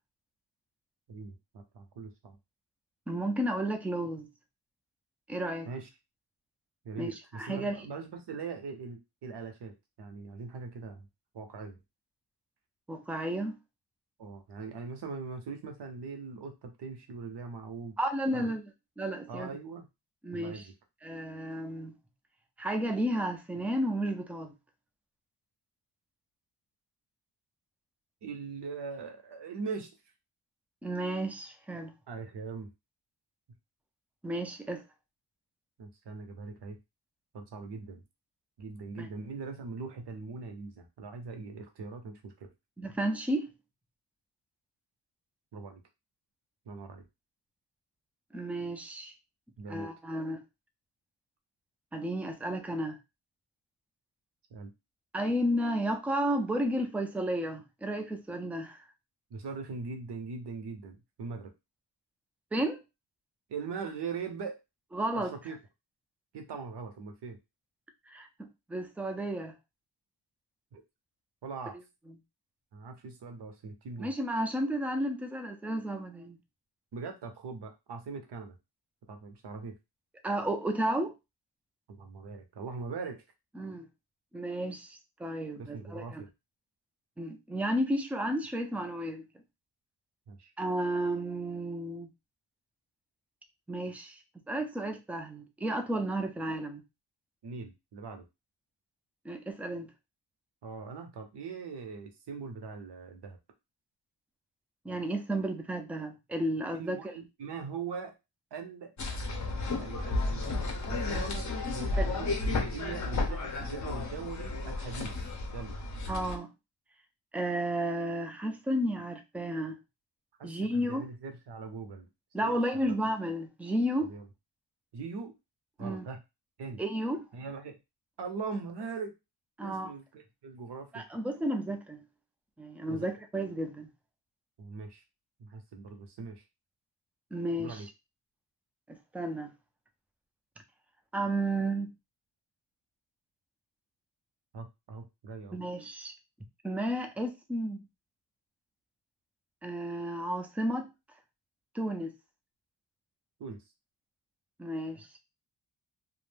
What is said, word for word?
ايه بتاع كل صعب. ممكن اقول لك لغز؟ ايه رأيك؟ ماشي، يا ماشي، ريت، بس حاجة ب- ال- بلاش، بس اللي هي ال- ال- الالاشات، يعني عايزين حاجه كده واقعيه. واقعية. اه يعني يعني مثلا ما تقوليش مثلا ليه القطه بتمشي ورجليها معوج، اه، لا لا لا فاهم؟ لا لا لا، آه سيبك. ايوه، الله ماشي. يعزك. أم... حاجة ليها سنان ومش بتعض. ال- المشط. ماشي، حلو. عارف يا عم. ماشي، اسأل. استنى اجيبها لك اهي. سؤال صعب جدا جدا جدا. مين اللي رسم لوحة الموناليزا؟ لو عايزة ايه اختيارات مش مشكلة. دافنشي. برافو عليك، الله ينور عليك. ماشي. جاوبت. آه... خليني أسألك أنا. سأل. أين يقع برج الفيصلية؟ إيه رأيك في السؤال ده؟ ده سؤال رخم جدا جدا جدا. في المغرب. فين؟ المغرب غلط. الشقيقة. اكيد طبعا غلط، امال فين؟ في السعودية. ولا اعرف. انا ما اعرفش ايه السؤال ده اصلا، جبتيه منين؟ ماشي، ما عشان تتعلم تسأل أسئلة صعبة تاني. بجد؟ طب خد بقى، عاصمة كندا. طب مش تعرفيها؟ آه، أو- أوتاو. اللهم بارك، اللهم بارك. مم. ماشي، طيب قسم هسألك أنا. جغرافيا. مم. يعني في شو عندي شوية معلومات كده. ماشي. أم... ماشي، أسألك سؤال سهل. إيه أطول نهر في العالم؟ النيل اللي بعده. اسأل أنت. اه انا، طب ايه السيمبول بتاع الذهب؟ يعني إيه السمبل بتاع الذهب؟ ال- قصدك سيمبل، ال- ما هو ال ال ال ال الحاجة اللي هي الد- الد- الدوري الحديث، يلا. اه. آه، حاسة إني عارفاها. حاسك جيو. بتعملي سيرش على جوجل لا والله، سيرش مش على جوجل. بعمل طب جيو. يلا. جي يو. غلط، مم. ها تاني. ايو. هي بقى إيه؟ اللهم بارك. اه. قسم قسم الجغرافيا. لا، بص أنا مذاكرة. يعني أنا مذاكرة مذاكرة. كويس جدا. ماشي، محسب برضه بس ماشي. دور عليك. ماشي. استنى. أم اهو اهو جاي اهو. ماشي. ما اسم آه عاصمة تونس؟ تونس. ماشي.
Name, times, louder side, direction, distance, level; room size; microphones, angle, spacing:
voice 1, 1.1-2.4 5.7-5.9 6.8-11.1 11.3-11.8 14.2-18.0 18.3-18.6 19.3-19.9 20.3-20.7 28.2-30.0 32.1-32.7 35.8-36.8 37.3-38.0 38.6-42.5 45.5-45.8 46.7-47.0 49.6-49.9 54.5-54.7 59.3-61.5 63.5-64.6 65.1-65.6 66.3-67.4 70.7-70.8 71.4-71.8 72.7-74.1 76.9-78.6 79.1-79.7 81.9-83.2 85.6-86.3 90.3-90.5 97.4-98.3 100.6-103.4 106.8-108.2 108.5-108.9 109.4-115.2 115.5-115.8 120.4-122.1 122.4-122.9 124.0-124.3 124.9-125.3 125.8-126.2 126.6-126.8 127.3-127.8 128.2-129.1 129.6-131.0 132.9-133.1 134.6-135.0 135.4-136.4 137.6-137.9 144.5-145.6 153.4-153.6, right 4 dB, 65° right, 0.7 m, -41 dB
voice 2, 3.1-4.3 5.3-5.7 7.0-7.9 12.9-13.6 18.0-18.6 19.0-19.5 20.2-20.6 21.0-21.9 22.6-24.5 30.8-31.9 34.2-34.8 39.0-39.1 42.8-43.5 48.3-49.1 49.7-50.4 51.9-53.0 55.1-58.9 62.5-62.8 64.9-65.3 68.1-69.5 72.1-72.2 74.0-76.4 80.2-81.1 83.5-83.9 84.3-86.2 87.2-89.3 90.6-92.1 93.7-94.2 94.5-96.8 99.2-99.9 104.8-107.2 112.0-112.1 116.1-116.5 117.3-119.8 120.4-121.0 122.3-124.1 125.8-126.1 126.8-127.3 129.6-129.9 130.9-132.0 132.6-133.9 137.3-137.8 138.9-139.5 141.1-141.9 145.5-146.1 146.6-147.8 149.6-150.9 151.7-152.1 154.6-155.2, right 1 dB, 5° right, 0.3 m, -32 dB
sound 1, 109.0-116.4, left 2 dB, 40° left, 0.6 m, -33 dB
2.4 x 2.1 x 3.2 m
wide cardioid pair, 150°, 44 cm